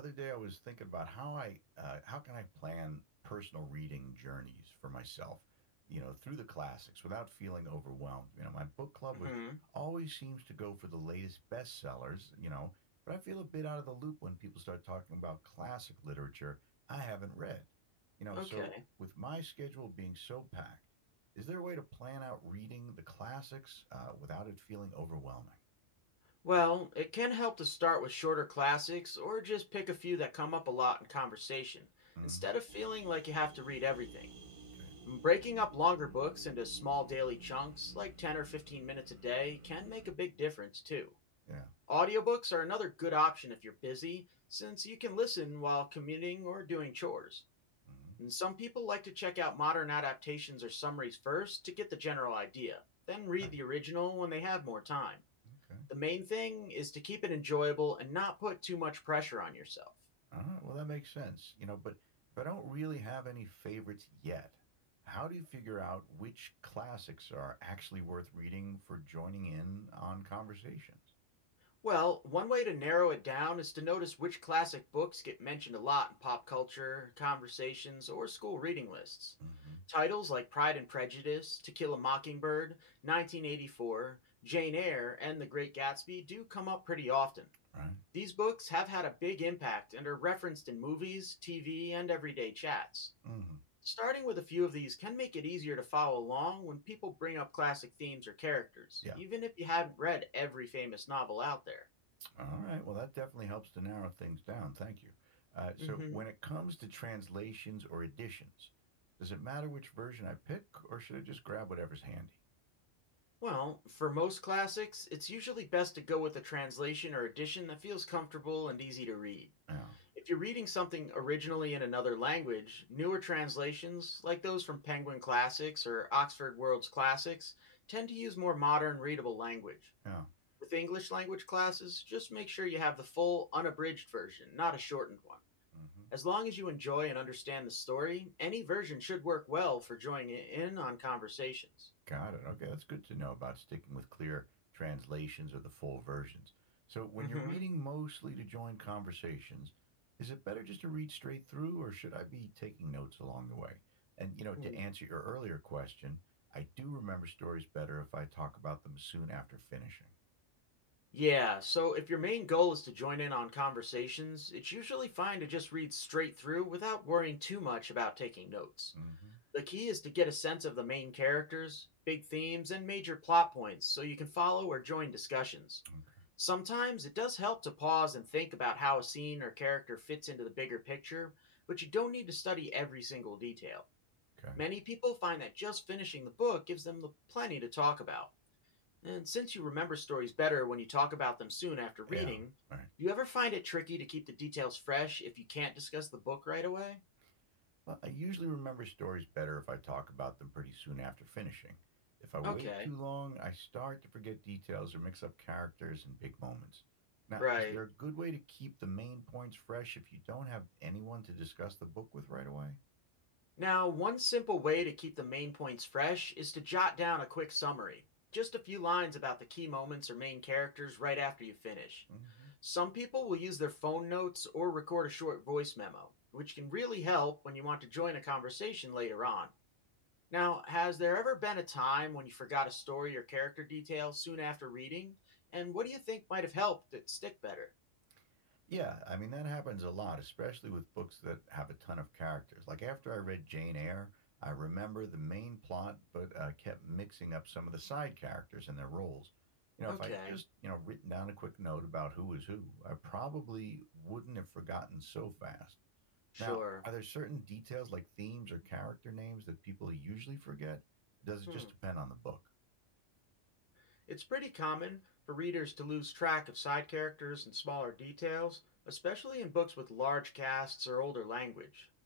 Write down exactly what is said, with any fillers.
The other day I was thinking about how I uh, how can I plan personal reading journeys for myself, you know, through the classics without feeling overwhelmed. You know, my book club was, hmm always seems to go for the latest bestsellers, you know, but I feel a bit out of the loop when people start talking about classic literature I haven't read. You know, so Okay. with my schedule being so packed, is there a way to plan out reading the classics uh, without it feeling overwhelming? Well, it can help to start with shorter classics or just pick a few that come up a lot in conversation, Hmm. instead of feeling like you have to read everything. Okay. Breaking up longer books into small daily chunks, like ten or fifteen minutes a day, can make a big difference too. Yeah. Audiobooks are another good option if you're busy, since you can listen while commuting or doing chores. Hmm. And some people like to check out modern adaptations or summaries first to get the general idea, then read Right. the original when they have more time. Okay. The main thing is to keep it enjoyable and not put too much pressure on yourself. All right. Well, that makes sense. You know, but if I don't really have any favorites yet, how do you figure out which classics are actually worth reading for joining in on conversations? Well, one way to narrow it down is to notice which classic books get mentioned a lot in pop culture, conversations, or school reading lists. Hmm. Titles like Pride and Prejudice, To Kill a Mockingbird, nineteen eighty-four, Jane Eyre, and The Great Gatsby do come up pretty often. Right. These books have had a big impact and are referenced in movies, T V, and everyday chats. Hmm. Starting with a few of these can make it easier to follow along when people bring up classic themes or characters, Yeah. even if you haven't read every famous novel out there. All right. Well, that definitely helps to narrow things down. Thank you. Uh, so, when it comes to translations or editions, does it matter which version I pick, or should I just grab whatever's handy? Well, for most classics, it's usually best to go with a translation or edition that feels comfortable and easy to read. Yeah. If you're reading something originally in another language, newer translations, like those from Penguin Classics or Oxford World's Classics, tend to use more modern, readable language. Yeah. With English language classes, just make sure you have the full, unabridged version, not a shortened one. Hmm. As long as you enjoy and understand the story, any version should work well for joining in on conversations. Got it. Okay, that's good to know about sticking with clear translations or the full versions. So, when you're Mhm. reading mostly to join conversations, is it better just to read straight through, or should I be taking notes along the way? And, you know, to Mm. answer your earlier question, I do remember stories better if I talk about them soon after finishing. Yeah, so if your main goal is to join in on conversations, it's usually fine to just read straight through without worrying too much about taking notes. Hmm. The key is to get a sense of the main characters, big themes, and major plot points so you can follow or join discussions. Okay. Sometimes it does help to pause and think about how a scene or character fits into the bigger picture, but you don't need to study every single detail. Okay. Many people find that just finishing the book gives them the plenty to talk about. And since you remember stories better when you talk about them soon after Yeah. reading, Right. do you ever find it tricky to keep the details fresh if you can't discuss the book right away? Well, I usually remember stories better if I talk about them pretty soon after finishing. If I wait Okay, too long, I start to forget details or mix up characters and big moments. Now, is there right. a good way to keep the main points fresh if you don't have anyone to discuss the book with right away? Now, one simple way to keep the main points fresh is to jot down a quick summary. Just a few lines about the key moments or main characters right after you finish. Hmm. Some people will use their phone notes or record a short voice memo, which can really help when you want to join a conversation later on. Now, has there ever been a time when you forgot a story or character detail soon after reading? And what do you think might have helped it stick better? Yeah, I mean, that happens a lot, especially with books that have a ton of characters. Like after I read Jane Eyre, I remember the main plot, but uh, kept mixing up some of the side characters and their roles. You know, if I Okay. just, you know, written down a quick note about who was who, I probably wouldn't have forgotten so fast. Now, Sure. are there certain details like themes or character names that people usually forget? Does it just Hmm. depend on the book? It's pretty common for readers to lose track of side characters and smaller details, especially in books with large casts or older language.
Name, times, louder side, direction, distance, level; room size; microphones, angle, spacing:
voice 1, 0.0-5.4 5.9-9.3 9.7-12.7 13.1-16.5 16.9-17.6 18.2-18.7 19.0-20.8 21.4-25.6 32.2-32.5 34.8-34.9 41.5-41.7 47.9-48.2 53.4-53.5 55.4-55.9 60.3-61.9 62.4-64.5 65.0-70.9 79.4-79.8 87.7-88.0 93.2-93.6 99.0-99.2 102.2-108.7 109.2-112.3 119.7-120.0 130.0-130.3 135.7-136.1 142.1-144.4 144.7-146.4 146.9-149.7 150.2-153.7 154.2-156.2 156.5-160.0 168.9-169.4 175.9-176.0 184.4-184.6 192.1-192.4 192.7-192.9 197.9-201.8 202.3-206.8 207.3-212.8 222.1-222.5 238.7-244.1 244.4-249.3 249.8-255.7 256.4-260.8 261.2-262.4, right 4 dB, 85° right, 1.0 m, -44 dB
voice 2, 9.2-9.6 18.3-18.8 26.4-31.9 32.2-34.2 35.0-41.1 41.9-44.2 44.5-47.4 48.2-52.8 53.1-55.2 55.9-59.8 71.8-79.3 79.9-84.2 84.4-87.4 88.1-93.1 93.8-101.8 105.8-106.2 113.4-119.5 120.3-129.8 130.7-135.4 136.1-141.9 147.2-147.6 154.6-154.9 161.1-168.9 169.5-175.8 176.4-181.3 181.7-183.8 184.6-188.3 189.0-192.5 193.0-197.0 202.4-202.9 207.4-207.8 213.6-218.0 218.3-222.0 222.6-226.1 226.3-229.5 230.3-235.1 235.5-237.7 249.9-250.3 256.3-256.8 261.5-261.7 264.1-265.0 265.3-268.6 268.9-271.9, left 4 dB, 55° left, 0.6 m, -37 dB
sound 1, 32.7-40.1, right 4 dB, 40° right, 0.4 m, -53 dB
2.2 x 2.0 x 3.4 m
omnidirectional pair, 1.3 m